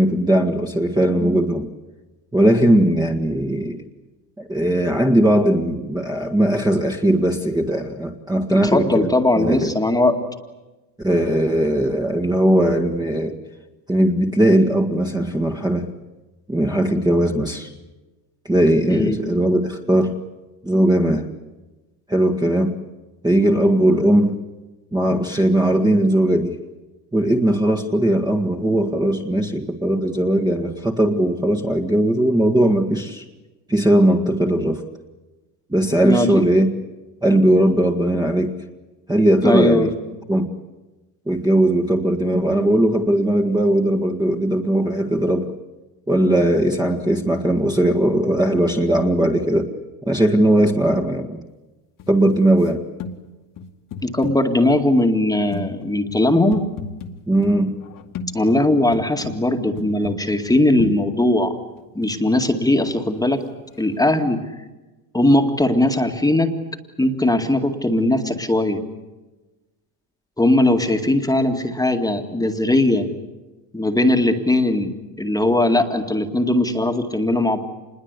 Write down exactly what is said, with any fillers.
الدعم الأسري فعلا وجودهم. ولكن يعني آه، عندي بعض الم- مأخذ أخير بس كده، يعني أنا أنا اقتنعت اتفضل بالكلام طبعا، لسه يعني. معانا وقت. آه، اللي هو إن إن بتلاقي الأب مثلا في مرحلة من مرحلة الجواز مثلا، تلاقي مم. الولد اختار زوجة ما. حلو الكلام. فيجي الأب والأم مع مش معارضين الزوجة دي، والابن خلاص قضي الأمر، هو خلاص ماشي في قرار الزواج، يعني خطب وخلاص وهيتجوز، والموضوع مفيش في سبب منطقي للرفض. بس عارف اه دي. شغل إيه؟ قلبي وربي غضبانين عليك. هل يا ترى يعني ايوه. يحكم ويتجوز ويكبر دماغه؟ أنا بقول له كبر دماغك بقى، ويضرب يضرب دماغه في الحيط يضربه، ولا يسمع يسمع كلام أسري وأهله عشان يدعموه بعد كده؟ أنا شايف إن هو يسمع، كبر دماغه يعني. يكبر دماغه من آه، من كلامهم. مم. والله هو على حسب برضه، هم لو شايفين الموضوع مش مناسب ليه، اصل خد بالك الاهل هم اكتر ناس عارفينك، ممكن عارفينك اكتر من نفسك شويه. هم لو شايفين فعلا في حاجه جذريه ما بين الاتنين، اللي هو لا انت الاتنين دول مش هيعرفوا يكملوا مع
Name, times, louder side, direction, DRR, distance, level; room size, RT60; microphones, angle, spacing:
voice 1, 0.0-1.7 2.3-3.8 4.4-9.1 9.4-9.6 11.0-13.4 13.9-15.9 16.5-17.7 18.5-20.2 20.6-21.3 22.1-22.7 23.2-24.4 24.9-26.6 27.1-33.2 33.7-34.8 35.7-36.7 37.2-38.5 39.1-39.9 40.3-40.5 41.3-45.5 46.1-49.7 50.1-51.4 52.1-52.8 57.3-57.7, right 1 dB, 10° right, 1 dB, 1.9 m, -18 dB
voice 2, 8.5-10.2 18.9-19.2 36.0-36.4 39.4-39.9 54.0-56.7 58.3-61.6 61.9-63.4 63.8-64.4 65.1-66.5 67.0-68.8 70.4-73.1 73.7-74.9 75.2-77.6, left 1 dB, 5° left, 5 dB, 2.1 m, -19 dB
sound 1, 52.0-52.7 53.0-53.2 53.6-54.8 55.5-59.4 59.8-62.4 63.8-63.9, left 4 dB, 40° left, 2.2 m, -36 dB
26.5 x 21.5 x 8.3 m, 1.1 s
supercardioid pair, 115°, 50 cm